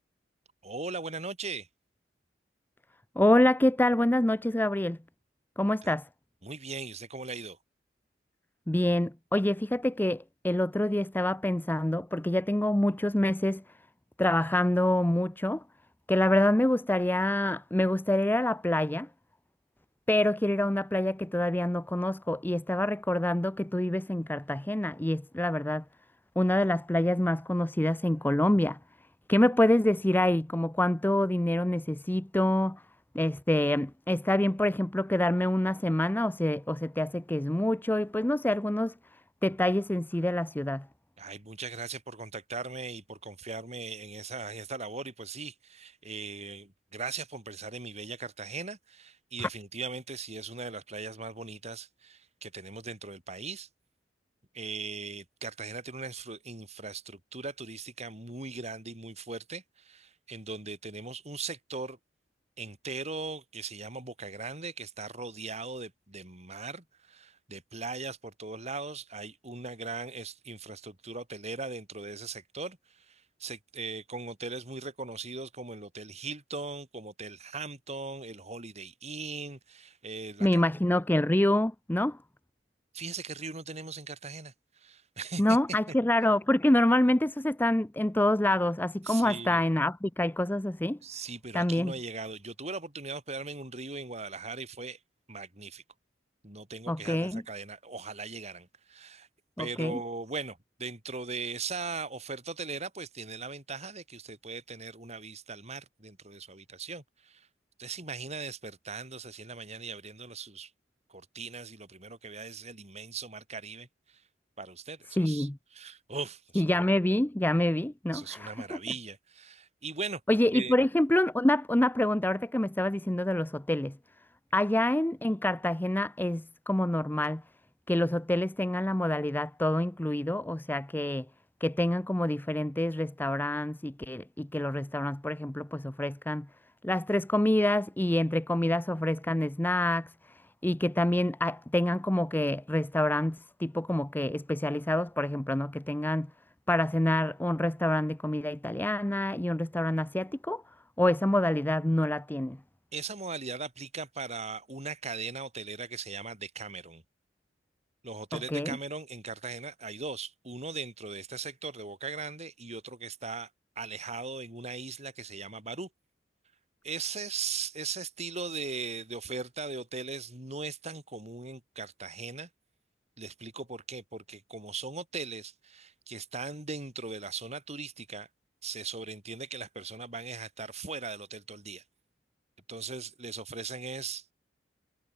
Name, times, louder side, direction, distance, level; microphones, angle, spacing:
voice 1, 0.6-1.7 5.8-5.9 6.4-7.6 41.2-53.7 54.5-62.0 62.6-80.6 82.9-85.4 89.0-89.6 91.0-95.0 95.3-95.8 96.4-99.3 99.6-107.5 107.8-110.7 111.1-114.2 114.6-116.7 118.1-120.2 120.5-120.7 152.9-157.0 158.0-163.5 163.7-165.9 166.8-172.5 173.2-178.3 178.6-181.8 182.7-184.2, right 4 dB, 35° right, 5.0 m, -39 dB
voice 2, 3.2-5.0 5.6-6.1 8.7-13.6 14.2-15.6 16.1-19.1 20.1-25.8 26.4-28.8 29.3-32.8 33.1-38.9 39.4-40.9 49.4-49.5 80.4-82.2 85.4-91.0 91.5-91.9 96.9-97.4 99.6-100.0 115.2-115.6 116.6-118.5 120.3-124.0 124.5-127.4 127.9-131.3 131.6-136.5 136.8-140.1 140.6-146.3 146.7-150.6 151.0-152.6 158.3-158.8, left 1 dB, 10° left, 0.7 m, -26 dB
head